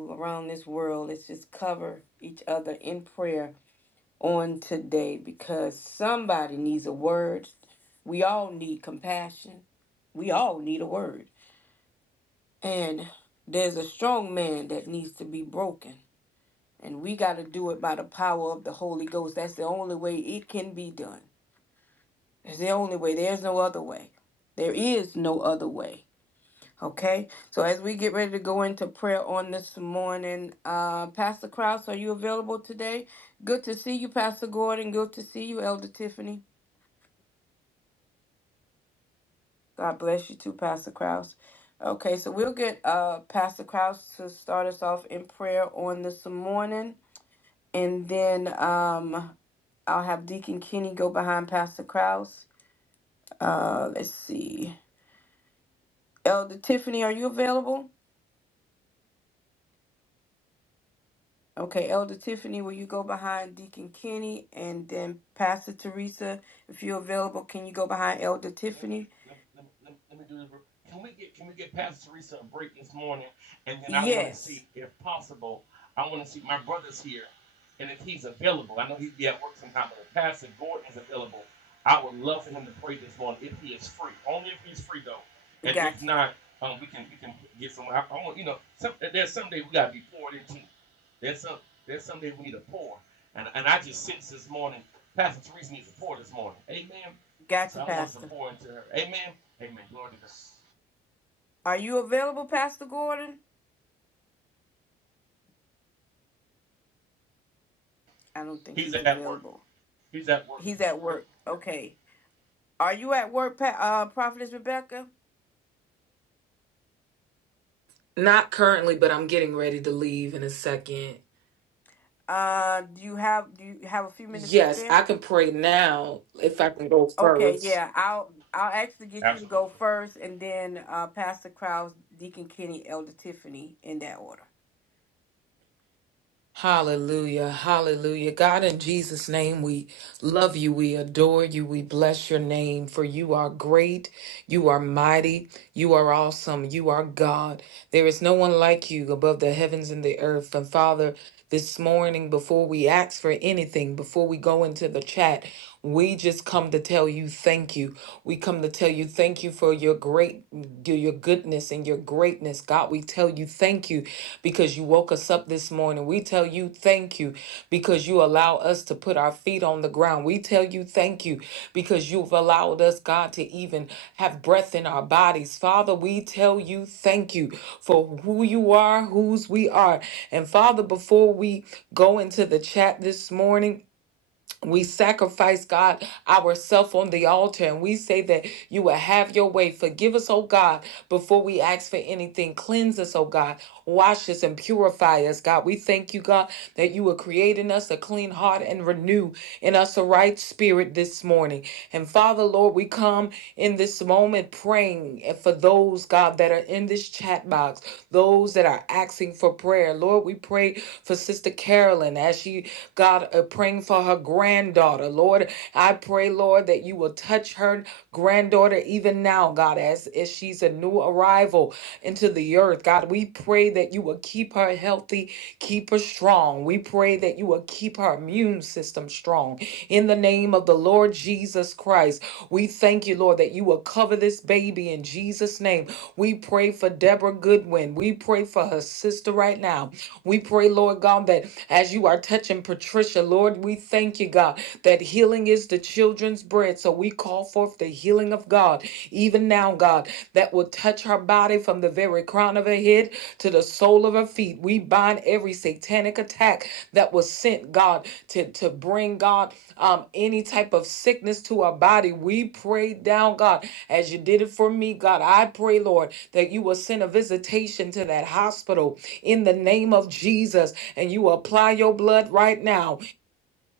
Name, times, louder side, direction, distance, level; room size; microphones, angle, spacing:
voice 1, 0.0-3.5 4.2-7.5 8.1-9.6 10.1-11.2 12.6-13.2 13.5-16.0 16.8-21.2 22.4-24.1 24.6-26.0 26.8-36.4 39.8-46.9 47.7-49.3 49.9-52.4 53.4-54.8 56.2-57.9 61.6-69.1 73.9-74.6 85.7-85.9 97.5-98.3 101.6-103.4 108.3-109.4 110.6-111.9 112.8-115.1 122.3-124.5 124.8-124.9 127.2-129.2 129.5-134.4, left 2 dB, 10° left, 0.5 m, -29 dB
voice 2, 69.3-70.5 70.9-77.3 77.8-85.3 85.6-86.3 86.6-90.6 91.2-91.6 91.9-93.0 93.3-94.8 95.2-97.2 97.7-99.3 99.6-100.5 108.7-109.4 110.1-110.6 129.2-129.6, right 6 dB, 40° right, 1.0 m, -32 dB
voice 3, 118.2-121.2 124.3-127.6 136.6-183.8 184.6-273.1, right 13 dB, 85° right, 0.5 m, -22 dB
3.4 x 2.0 x 3.4 m
cardioid pair, 110°, 17 cm